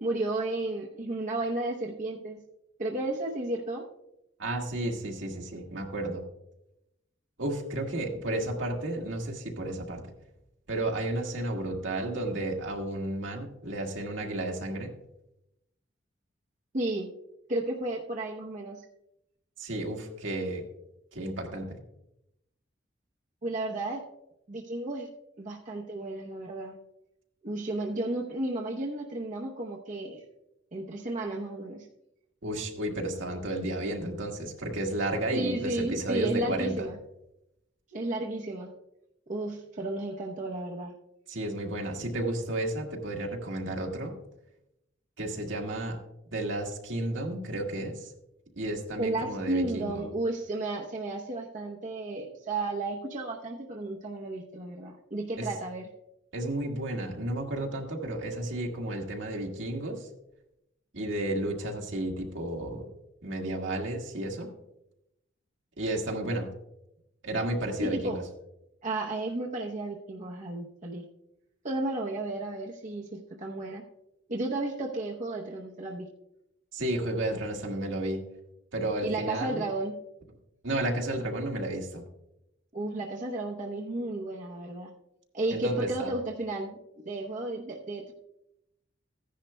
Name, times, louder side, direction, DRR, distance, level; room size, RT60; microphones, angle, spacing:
voice 1, 0.0-2.4 2.8-3.9 16.7-17.1 17.5-18.8 23.4-24.0 24.5-25.1 25.4-26.8 27.4-30.2 30.7-31.9 35.3-37.0 37.9-38.7 39.3-40.9 49.0-55.9 67.8-68.2 68.8-71.0 71.6-73.8 74.3-76.1 79.0-79.9 82.7-84.9 85.3-86.8 87.0-88.1, right 2 dB, 40° right, -2 dB, 0.9 m, -33 dB
voice 2, 4.4-6.2 7.4-10.0 10.7-14.9 19.6-20.7 21.1-21.8 32.4-36.9 41.3-44.1 45.2-46.0 46.3-48.1 48.6-50.0 55.4-55.5 56.3-60.1 60.9-62.9 63.2-64.5 65.8-66.5 67.2-68.2 76.7-78.2 78.7-79.6 80.6-82.0 85.5-86.1, right 1 dB, 80° right, 0 dB, 1.7 m, -32 dB
15.0 x 10.5 x 2.2 m, 0.87 s
head